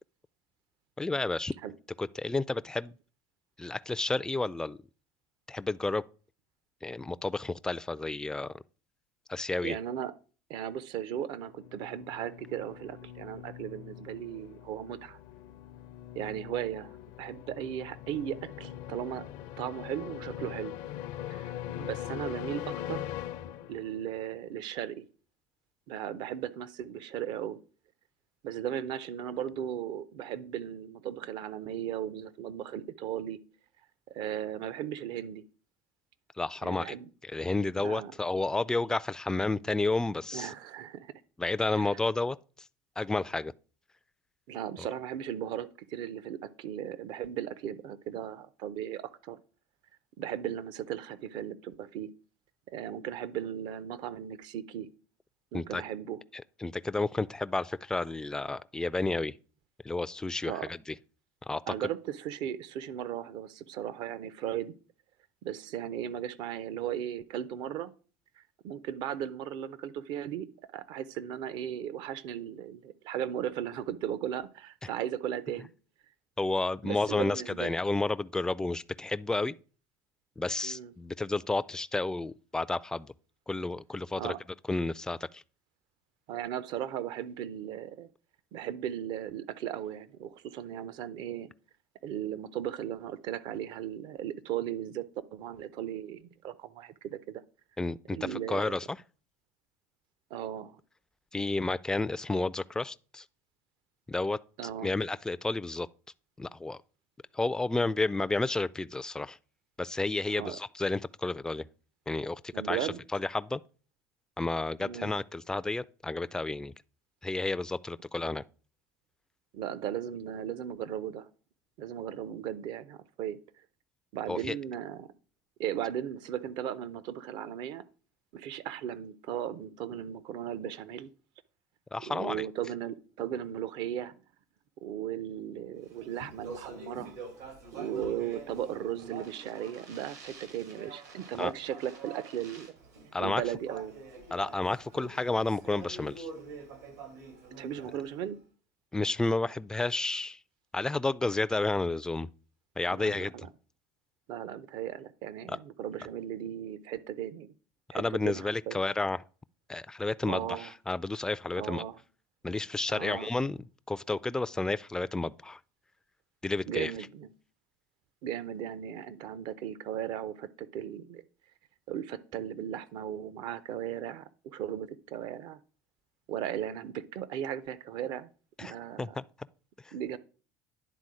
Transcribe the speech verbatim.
قول لي بقى يا باشا، انت كنت قايل لي انت بتحب الاكل الشرقي ولا ال- تحب تجرب آه، مطابخ مختلفة زي آه، اسيوي؟ يعني انا يعني بص يا جو، انا كنت بحب حاجات كتير قوي في الاكل. يعني انا الاكل بالنسبه لي هو متعه، يعني هوايه. بحب اي ح- اي اكل طالما طعمه حلو وشكله حلو. بس انا بميل اكتر لل... للشرقي. ب- بحب اتمسك بالشرقي قوي. بس ده ما يمنعش ان انا برضو بحب المطابخ العالميه وبالذات المطبخ الايطالي. أه ما بحبش الهندي. لا حرام يعني عليك، بحب الهندي آه. دوت هو اه بيوجع في الحمام تاني يوم بس. بعيد عن الموضوع دوت، اجمل حاجة. لا بصراحة ما بحبش البهارات كتير اللي في الأكل. بحب الأكل يبقى كده طبيعي أكتر. بحب اللمسات الخفيفة اللي بتبقى فيه. آه، ممكن أحب المطعم المكسيكي. ممكن انت أحبه. انت كده ممكن تحب على فكرة الياباني اوي، اللي هو السوشي والحاجات آه، دي أنا اعتقد. جربت السوشي السوشي مرة واحدة بس بصراحة، يعني فرايد. بس يعني إيه، ما جاش معايا اللي هو إيه، كلته مرة. ممكن بعد المرة اللي أنا كلته فيها دي أحس إن أنا إيه، وحشني ال- ال- الحاجة المقرفة اللي أنا كنت باكلها. فعايز أكلها تاني. هو بس معظم ده الناس كده، بالنسبة يعني لي. اول مرة بتجربه مش بتحبه اوي، بس مم. بتفضل تقعد تشتاقه بعدها بحبة. كل كل فترة اه. كده تكون نفسها تاكله. آه، يعني انا بصراحه بحب ال بحب ال- الاكل قوي يعني، وخصوصا يعني مثلا ايه، المطابخ اللي انا قلت لك عليها ال- الايطالي بالذات. طبعا الايطالي رقم واحد كده كده. إن- انت في القاهرة ال- صح؟ اه. في مكان اسمه واتزا كراست دوت اه. بيعمل اكل ايطالي بالظبط. لا هو هو هو ما بي- ما بيعملش غير بيتزا الصراحه. بس هي هي اه. بالظبط زي اللي انت بتاكلها في ايطاليا. يعني اختي كانت عايشه في بجد. ايطاليا حبه، اما جت هنا مم. اكلتها ديت عجبتها قوي يعني كده. هي هي بالظبط اللي بتاكلها هناك. لا ده لازم لازم اجربه ده. لازم اجربه بجد يعني حرفيا. هو في بعدين إيه، بعدين سيبك انت بقى من المطابخ العالمية. مفيش احلى من طا- من طاجن المكرونة البشاميل. لا حرام عليك. وطاجن طاجن الملوخية. وال... واللحمة Lo salí en المحمرة. video cast, lo sabes todo lo que es. وطبق الرز اللي بالشعرية ده في حتة تاني يا باشا. انت انا مالكش شكلك في الأكل ال- انا معاك في البلدي أوي. لا انا معاك في كل حاجه ما عدا المكرونه البشاميل. بتحبش المكرونة بشاميل؟ مش ما بحبهاش، عليها ضجه زياده قوي عن اللزوم. هي لا عاديه لا جدا. لا. لا لا بتهيألك، يعني المكرونة بشاميل دي في حتة تاني. في انا حتة تاني بالنسبه لي حرفيا. الكوارع، آه، حلويات اه. المذبح، انا بدوس اي في حلويات اه. المذبح. ماليش في الشرقي اه. عموما كفته وكده، بس انا ليا في حلويات المذبح، دي اللي بتكيفني. جامد. جامد يعني انت عندك الكوارع وفتة ال- الفتة اللي باللحمة ومعاها كوارع وشوربة الكوارع. ورق العنب بالكو... أي حاجة فيها كوارع. ده دي جامدة.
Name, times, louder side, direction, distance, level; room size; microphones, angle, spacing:
voice 1, 1.0-1.5 2.0-2.9 3.6-4.8 5.5-6.0 6.8-8.5 9.3-9.8 36.4-36.9 37.2-40.5 41.4-42.4 43.0-43.5 44.8-44.9 55.5-55.8 56.6-59.4 59.8-60.8 61.5-61.6 76.4-79.6 80.4-83.1 83.5-84.3 84.7-85.4 97.8-99.0 101.3-103.2 104.1-104.4 104.8-105.9 106.4-106.8 107.3-109.4 109.8-111.7 112.1-113.6 114.4-116.7 117.2-118.4 124.3-124.5 131.9-132.4 141.4-141.5 143.1-143.4 144.3-146.3 148.9-150.4 150.7-152.3 152.8-153.3 157.9-159.2 159.7-161.8 162.4-163.6 163.9-165.6 166.4-166.9 178.6-178.7 179.0-179.2 179.9-180.0, left 2 dB, 10° left, 0.3 m, -31 dB
voice 2, 9.6-10.1 10.5-15.2 16.2-19.2 19.6-20.7 21.3-23.1 23.7-25.1 25.9-27.6 28.4-33.4 34.1-35.4 36.6-37.1 37.8-38.1 40.3-41.1 41.7-42.0 44.5-49.4 50.2-52.1 52.7-54.9 55.5-56.2 60.5-60.7 61.7-64.7 65.4-67.9 68.4-70.5 70.7-75.7 76.8-77.8 80.6-80.9 84.2-84.4 86.3-88.1 88.5-91.5 92.0-97.4 98.1-98.8 100.3-100.8 104.6-104.9 110.3-110.6 112.5-113.0 114.8-115.1 119.5-121.3 121.8-123.4 124.1-125.1 125.6-127.8 128.3-131.1 132.0-134.2 134.8-137.2 137.7-142.8 143.2-143.9 147.6-148.4 152.9-153.5 154.3-157.5 157.9-158.8 160.2-160.7 161.6-162.0 162.9-163.3 166.7-167.3 168.2-171.2 171.9-175.6 176.3-178.3 178.6-179.2 179.9-180.2, right 10 dB, 60° right, 0.6 m, -37 dB
sound 1, 11.5-24.1, left 12 dB, 65° left, 0.5 m, -42 dB
Speech, 135.9-148.3, right 4 dB, 85° right, 2.3 m, -46 dB
10.0 x 3.8 x 4.8 m
hypercardioid pair, 85°, 8 cm